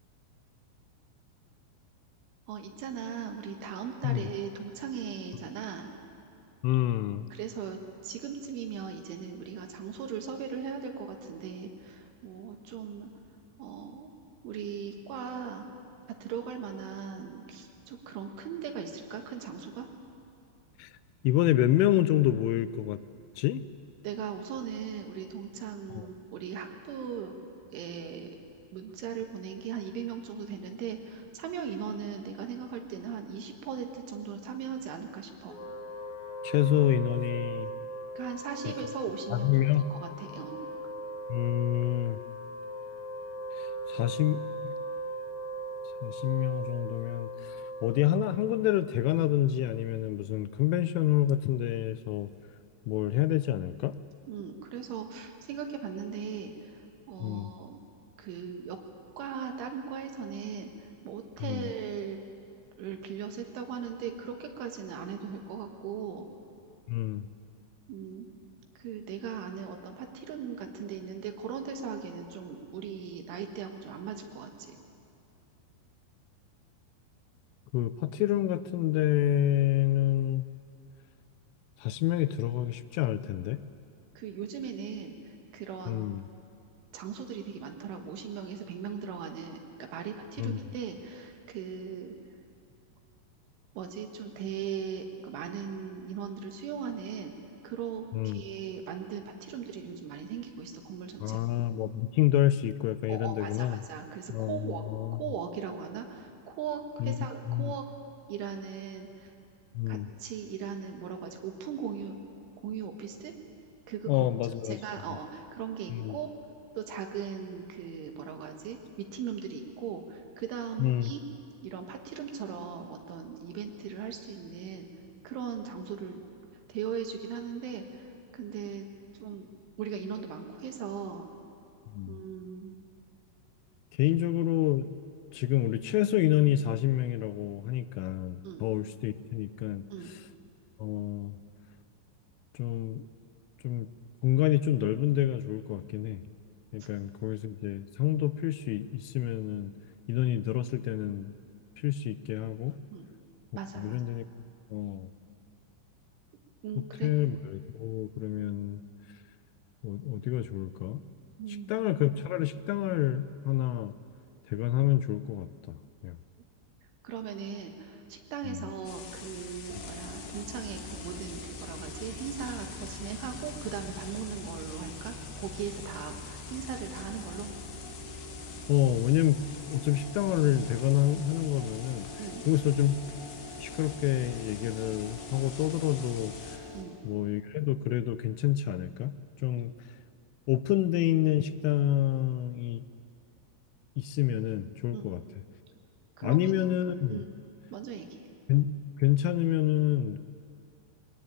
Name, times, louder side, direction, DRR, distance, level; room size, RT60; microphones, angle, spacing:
voice 1, 2.5-5.9 7.3-13.1 13.6-14.1 14.4-15.7 16.2-19.9 24.0-27.4 27.7-28.4 28.7-35.6 38.2-40.6 54.3-57.8 58.2-58.8 59.2-62.2 62.8-66.3 67.9-68.3 68.8-74.8 84.2-86.1 86.9-92.2 93.8-97.4 97.6-101.4 103.1-104.8 105.2-107.9 108.3-109.3 109.9-112.2 112.6-113.3 113.9-114.3 114.7-116.3 116.8-121.2 121.6-124.9 125.2-126.2 126.7-128.9 129.1-129.5 129.8-131.3 132.1-132.9 138.4-138.6 139.9-140.1 152.9-153.1 153.6-154.0 156.6-157.1 161.4-161.7 167.0-177.5 182.2-182.4 186.7-187.0 194.9-195.0 196.2-196.4 197.1-197.3 197.7-198.1, right 7 dB, 75° right, 4 dB, 3.9 m, -38 dB
voice 2, 6.6-7.3 20.8-20.9 21.2-23.0 23.4-23.6 26.0-26.1 36.4-37.7 39.3-39.9 41.3-42.2 43.6-44.7 46.0-47.6 47.8-52.3 52.9-54.0 57.2-57.5 61.4-61.7 66.9-67.3 77.7-80.4 81.8-83.6 85.9-86.3 90.4-90.6 98.1-98.4 101.2-103.8 104.3-105.2 107.0-107.2 107.5-107.7 109.7-110.1 114.1-114.8 115.9-116.2 120.8-121.1 131.9-132.2 134.0-134.9 135.3-139.8 140.8-141.4 142.6-143.0 143.6-143.9 144.2-146.2 146.7-149.7 150.1-151.3 151.8-152.8 153.7-154.3 154.7-155.1 157.0-158.8 159.8-161.0 161.7-163.9 164.5-166.2 168.5-168.6 178.7-182.1 182.5-183.0 183.6-186.7 187.0-189.1 189.4-189.7 190.5-192.8 194.0-195.2 196.2-197.2 198.5-200.2, left 13 dB, 85° left, 14 dB, 3.2 m, -28 dB
Wind instrument woodwind instrument, 35.5-48.9, right 1 dB, 40° left, 2.4 m, -39 dB
sound 1, 168.9-186.6, left 7 dB, 65° left, 3.2 m, -46 dB
sound 2, 169.7-186.8, left 1 dB, 10° right, 2.2 m, -44 dB
22.0 x 19.0 x 9.1 m, 2.5 s
omnidirectional pair, 5.7 m